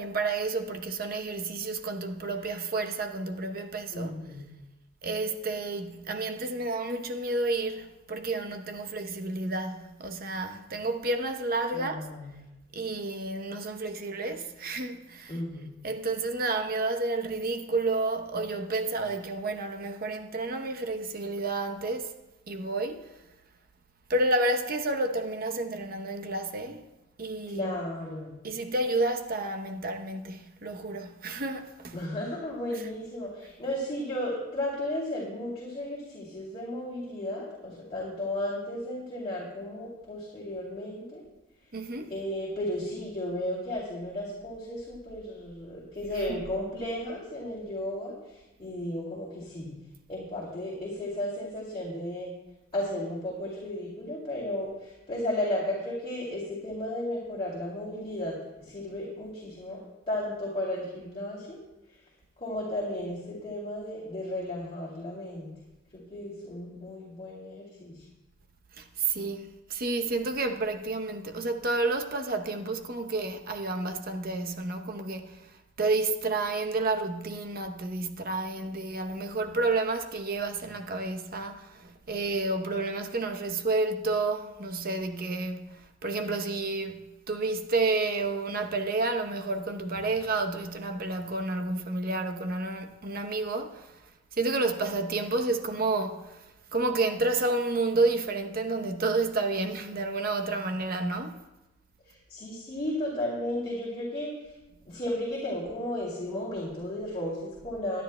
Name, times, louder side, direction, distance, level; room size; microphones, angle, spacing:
voice 1, 0.0-4.1 5.0-12.0 12.7-15.4 15.8-22.1 22.5-23.1 24.1-26.9 27.2-27.8 28.4-32.0 32.8-32.9 41.7-42.1 46.3-46.5 68.8-75.4 75.8-87.0 87.3-93.9 94.4-96.4 96.7-101.5, right 2 dB, 50° right, 0.8 m, -30 dB
voice 2, 3.9-4.4 11.7-12.3 15.3-15.7 27.5-28.3 31.9-41.2 42.1-49.7 50.1-52.3 52.7-58.3 58.6-59.8 60.1-61.6 62.4-65.5 65.9-68.0 102.1-104.3 104.9-108.0, left 1 dB, 30° left, 2.5 m, -34 dB
23.5 x 10.0 x 2.2 m
head